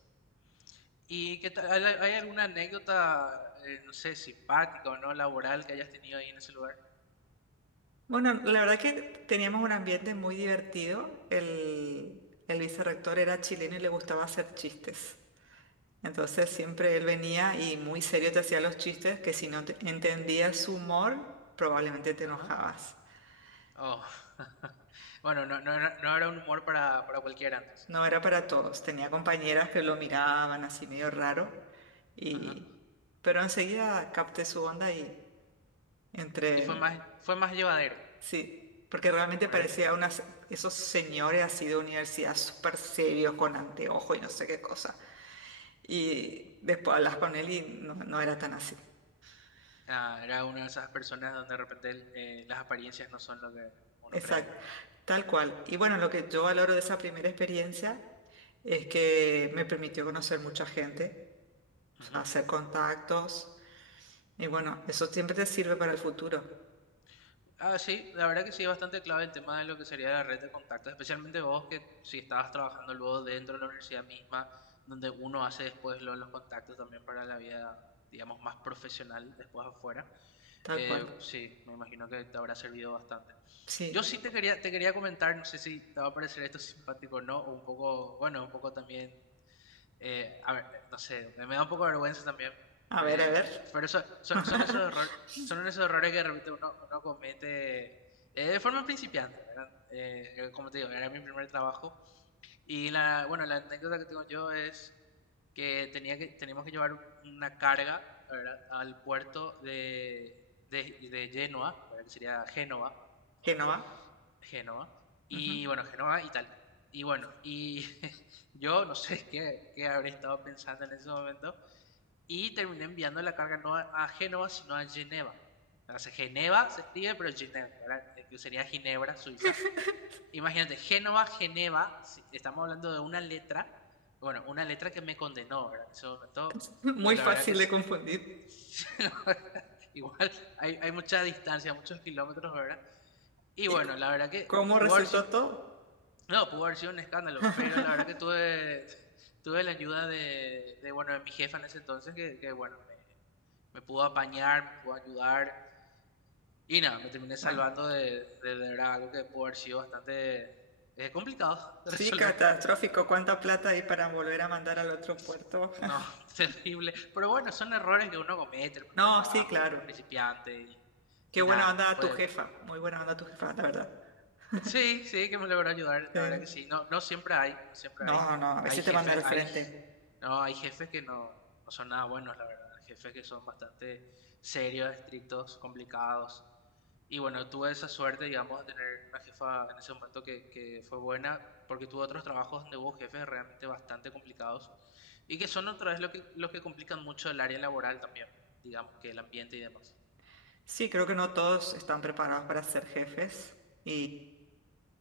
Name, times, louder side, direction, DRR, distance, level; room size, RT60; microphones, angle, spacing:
voice 1, 1.1-6.7 22.2-22.5 23.8-27.8 32.3-32.6 36.6-38.0 39.5-39.7 49.9-53.7 54.2-54.5 62.0-62.2 67.1-67.3 67.6-74.5 74.9-77.8 78.1-80.0 80.4-83.2 83.5-89.1 89.7-92.5 93.0-93.4 93.7-95.1 95.4-97.9 98.3-101.9 102.4-104.9 105.6-108.0 108.3-110.3 110.7-112.9 114.4-114.9 115.3-116.5 116.9-121.5 122.3-125.3 125.9-128.0 128.3-129.4 130.3-133.7 134.2-136.5 137.1-137.6 138.7-139.4 139.9-142.8 143.6-144.5 144.8-145.2 146.3-153.0 153.7-155.5 156.7-160.5 161.0-162.3 165.2-165.3 165.8-168.8 169.2-169.6 170.1-170.7 171.4-172.2 174.6-178.2 178.7-179.6 180.2-181.3 181.7-184.0 184.4-186.4 187.1-191.4 191.7-194.7 195.0-198.3 198.6-199.7, left 5 dB, 75° left, 11 dB, 0.9 m, -35 dB
voice 2, 8.1-9.0 9.3-12.2 12.5-15.1 16.0-21.2 21.6-22.9 23.4-23.6 25.0-25.1 27.9-31.5 32.2-32.7 33.2-35.1 36.1-36.8 38.3-38.5 38.9-40.2 40.5-46.3 46.6-48.7 49.2-49.4 54.1-58.0 58.3-61.1 62.0-63.4 63.7-64.1 64.4-66.4 80.6-81.0 83.7-84.0 92.9-93.6 94.3-95.5 113.4-113.8 115.3-115.6 129.4-130.2 136.8-138.2 144.5-145.5 147.4-148.0 157.4-157.6 162.0-166.0 169.0-169.8 171.3-173.9 174.5-174.7 176.1-176.4 178.0-179.6 200.7-203.5 203.9-204.1, right 2 dB, 65° right, 10 dB, 1.4 m, -30 dB
26.0 x 13.5 x 9.5 m, 1.3 s
head